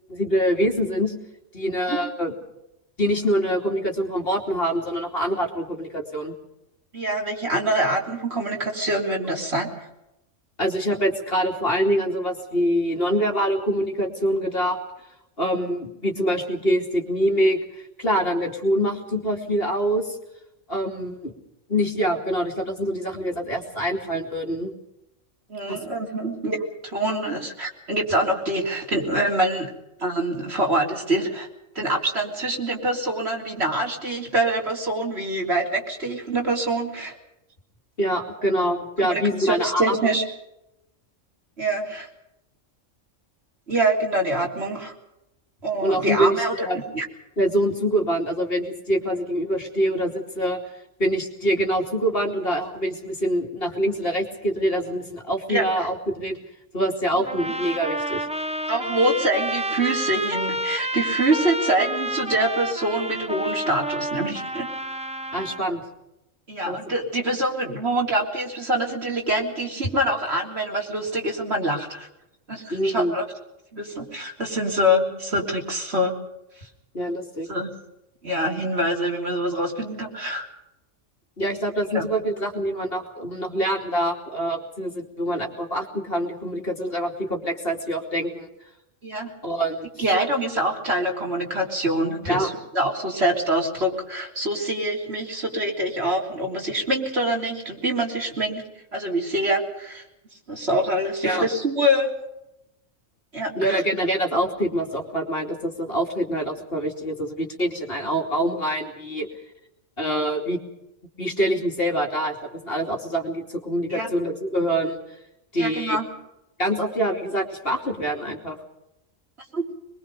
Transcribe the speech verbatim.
sensible Wesen sind, die, eine, die nicht nur eine Kommunikation von Worten haben, sondern auch eine andere Art von Kommunikation. Ja, welche andere Arten von Kommunikation würden das sein? Also ich habe jetzt gerade vor allen Dingen an sowas wie nonverbale Kommunikation gedacht, ähm, wie zum Beispiel Gestik, Mimik. Klar, dann der Ton macht super viel aus. Ähm, nicht, ja, genau, ich glaube, das sind so die Sachen, die mir jetzt als erstes einfallen würden. Mhm. Ton ist. Dann gibt es auch noch die, den, wenn man ähm, vor Ort ist, die, den Abstand zwischen den Personen, wie nah stehe ich bei der Person, wie weit weg stehe ich von der Person. Ja, genau. Ja, wie ist meine Atmung? Ja. Ja, genau, die Atmung. Und, und auch die Arme der Person zugewandt. Also wenn ich dir quasi gegenüberstehe oder sitze, bin ich dir genau zugewandt oder wenn ich ein bisschen nach links oder rechts gedreht, also ein bisschen auf wieder ja. aufgedreht, sowas ist ja auch mega wichtig. Auch wo zeigen die Füße hin? Die Füße zeigen zu der Person mit hohem Status, nämlich. Ah, spannend. Ja, und die Person, wo man glaubt, die ist besonders intelligent, die sieht man auch an, wenn was lustig ist und man lacht. Mhm. Schaut man auf die Person. Das sind so, so Tricks, so, ja, lustig. So, ja, Hinweise, wie man sowas rausfinden kann. Ja, ich glaube, das sind ja. super viele Sachen, die man noch, noch lernen darf, äh, wo man einfach darauf achten kann. Die Kommunikation ist einfach viel komplexer, als wir oft denken. Ja, und die Kleidung ist auch Teil der Kommunikation. Das ja. ist auch so Selbstausdruck. So sehe ich mich, so trete ich auf und ob man sich schminkt oder nicht und wie man sich schminkt, also wie sehr. Das ist auch alles. Die ja. Frisur. Ja. ja, oder generell das Auftreten, was du auch gerade meintest, dass das Auftreten halt auch super wichtig ist. Also wie trete ich in einen Raum rein, wie, äh, wie, wie stelle ich mich selber dar. Ich glaube, das sind alles auch so Sachen, die zur Kommunikation ja. dazugehören, die ja, genau. ganz oft, ja, wie gesagt, nicht beachtet werden einfach.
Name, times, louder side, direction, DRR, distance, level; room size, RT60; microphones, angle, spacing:
voice 1, 0.1-1.1 1.5-2.3 3.0-6.3 10.6-14.8 15.4-17.6 18.0-20.2 20.7-21.3 21.7-24.7 25.7-25.8 38.0-40.0 45.8-46.8 47.4-50.6 51.0-56.4 56.7-58.3 65.3-65.8 66.6-66.8 72.7-73.1 76.9-77.5 81.4-88.5 89.4-89.9 92.3-92.5 101.2-101.5 103.5-109.3 110.0-110.6 111.2-115.0 115.5-116.0 116.6-118.6, equal, 45° left, 1 dB, 3.1 m, -25 dB
voice 2, 6.9-9.9 25.5-29.7 30.0-31.5 31.8-37.2 39.0-40.2 41.6-42.1 43.7-44.9 45.6-46.7 46.9-47.1 55.5-55.9 57.1-57.2 58.7-64.7 66.5-72.1 72.5-73.3 73.7-76.2 76.6-76.7 77.5-77.7 78.2-80.5 81.9-82.1 89.0-89.3 90.0-98.6 98.9-100.0 100.5-102.1 103.3-103.8 113.9-114.1 115.6-116.1 119.5-119.7, right 1 dB, 55° right, 0 dB, 3.7 m, -25 dB
sound 1, 57.2-65.6, right 1 dB, 5° right, 0.8 m, -29 dB
24.0 x 22.5 x 5.3 m, 0.87 s
omnidirectional pair, 1.3 m